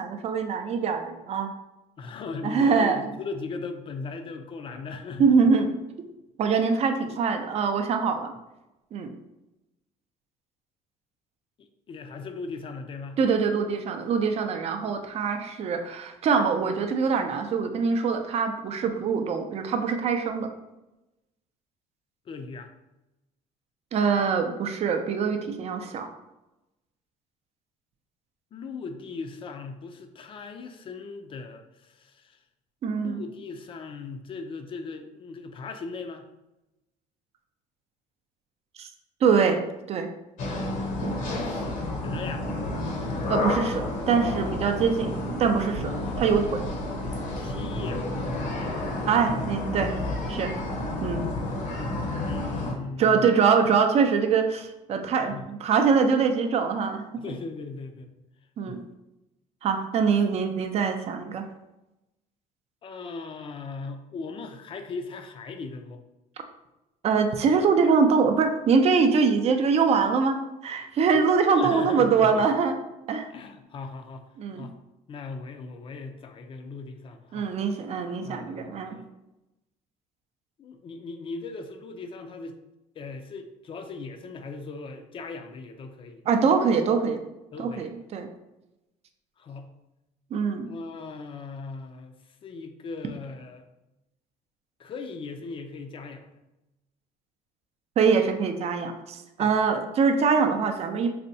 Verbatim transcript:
的稍微难一点啊。你出的几个都本来就够难的。我觉得您猜挺快的，呃，我想好了，嗯。也还是陆地上的，对吗？对对对，陆地上的，陆地上的。然后它是这样吧，我觉得这个有点难，所以我跟您说了，它不是哺乳动物，就是它不是胎生的。鳄鱼啊？呃，不是，比鳄鱼体型要小。陆地上不是胎生的，嗯，陆地上这个这个嗯这个爬行类吗？对对，蛇呀？呃，不是蛇，但是比较接近，但不是蛇，它有腿。蜥蜴啊？哎，嗯，对，是，嗯。主要对，主要主要确实这个，呃，太爬行的就那几种哈。对对对对对。嗯，好，那您您您再想一个。呃，我们还可以猜海里的不？呃，其实陆地上的动物不是您这就已经这个用完了吗？因为陆地上动物那么多呢。好好好好，嗯那我也我我也找一个陆地上的哈。嗯，您想嗯您想一个嗯。呃，你你你这个是陆地上，它是呃是主要是野生的，还是说家养的也都可以？啊，都可以都可以都可以，都可以，对。好。嗯。呃，是一个可以野生也可以家养的。可以也是可以家养，对。呃，就是家养的话，咱们一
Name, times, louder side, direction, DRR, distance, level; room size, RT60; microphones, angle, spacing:
voice 1, 0.0-1.5 2.4-3.1 5.2-6.1 6.4-8.3 8.9-9.1 13.2-20.5 23.9-26.1 32.8-33.2 38.8-38.9 39.2-39.6 39.9-40.1 41.0-41.1 43.3-45.1 45.4-46.6 49.1-50.0 50.3-50.5 51.0-51.3 53.0-57.4 58.6-58.8 59.6-61.5 67.0-72.8 73.1-73.3 74.4-74.7 77.3-79.0 86.3-87.2 87.6-88.3 90.3-90.7 98.0-101.1, right 5 dB, 45° right, 6 dB, 0.4 m, -24 dB
voice 2, 2.0-5.3 11.6-13.2 22.3-22.7 28.5-32.4 32.9-36.3 41.2-41.6 42.0-42.4 47.3-48.0 51.9-53.3 55.2-55.5 57.2-58.1 58.7-58.8 62.8-66.0 71.5-72.5 73.3-74.2 74.6-74.7 75.1-77.5 78.2-79.1 80.6-82.6 83.0-86.2 87.5-87.9 89.4-89.7 90.7-93.6 94.8-96.3 99.4-99.6, left 4 dB, 35° left, 6 dB, 0.4 m, -38 dB
sound 1, 40.4-52.7, left 2 dB, 60° left, 0.7 m, -30 dB
4.1 x 2.2 x 2.7 m, 0.96 s
cardioid pair, 110°, 15 cm